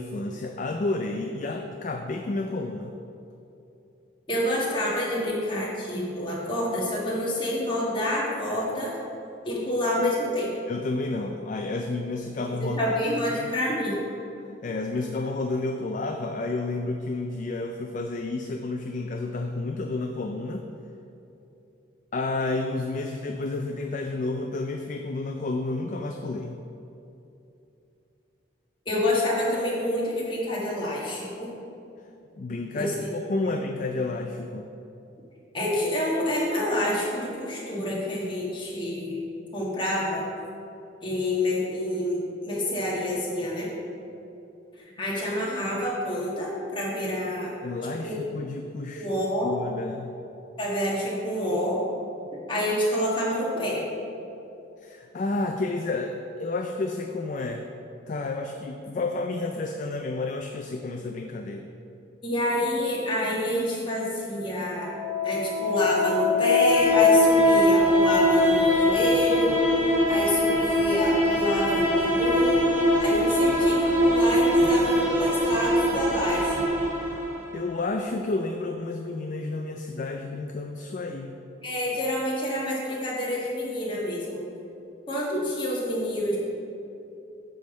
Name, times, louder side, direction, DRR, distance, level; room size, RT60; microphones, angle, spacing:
voice 1, 0.0-2.9 10.7-12.8 13.1-13.5 14.6-20.7 22.1-26.6 32.4-34.7 47.6-49.1 49.4-50.2 54.8-57.7 58.1-61.7 74.6-75.1 77.5-81.3, left 2 dB, 40° left, 4 dB, 0.3 m, -31 dB
voice 2, 4.3-8.9 9.4-10.6 12.5-14.0 28.8-31.5 32.7-33.1 33.4-33.7 35.5-39.2 39.5-40.3 41.0-43.7 44.8-47.6 48.0-48.2 48.9-49.5 50.6-51.8 52.5-53.8 62.2-64.9 65.2-76.6 81.6-84.4 85.1-86.4, left 1 dB, 25° left, -5 dB, 1.5 m, -28 dB
sound 1, 64.7-77.7, left 1 dB, 15° right, 1.1 m, -22 dB
9.3 x 3.5 x 6.5 m, 2.8 s
head